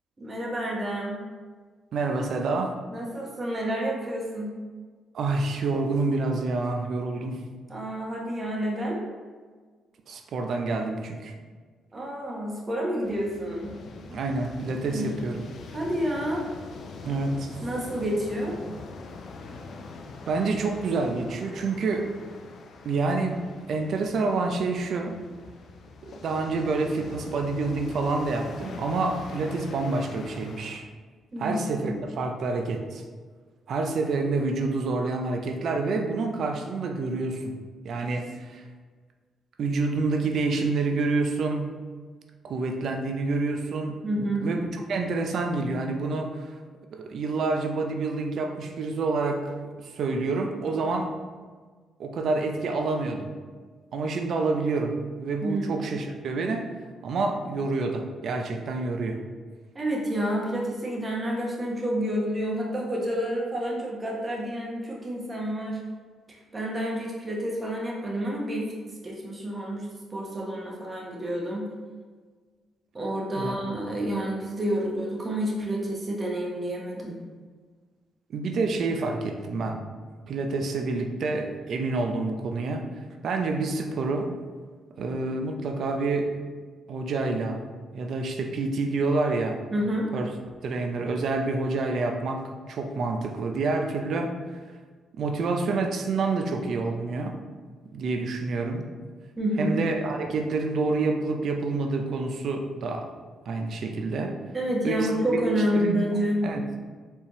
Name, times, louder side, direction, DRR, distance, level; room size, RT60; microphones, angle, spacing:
voice 1, 0.2-1.2 2.9-4.5 7.7-9.0 11.9-13.8 14.9-15.1 15.7-16.4 17.6-18.6 31.3-32.0 44.0-44.5 55.4-55.8 59.7-65.8 66.3-71.7 72.9-77.2 89.7-90.1 99.4-99.8 104.5-106.5, equal, 25° right, -2 dB, 1.0 m, -29 dB
voice 2, 1.9-2.8 5.1-7.4 10.1-11.3 14.1-15.4 17.0-17.5 20.3-22.1 22.8-25.2 26.0-30.9 31.4-33.0 33.7-37.5 37.8-38.6 39.6-41.7 42.4-46.5 46.9-49.5 49.8-51.2 52.0-53.3 53.9-56.7 57.0-59.2 73.4-73.5 78.3-79.8 80.3-82.9 83.2-84.3 85.0-86.4 86.9-87.6 87.9-89.6 90.1-90.3 90.6-94.4 95.2-97.4 97.9-98.8 99.6-103.1 103.5-104.4 104.8-105.1 105.5-106.0 106.4-106.6, right 3 dB, 60° right, 4 dB, 0.5 m, -28 dB
sound 1, 13.0-30.8, left 3 dB, 60° left, 0.4 m, -43 dB
4.5 x 3.4 x 3.0 m, 1.5 s
cardioid pair, 90°, 0 cm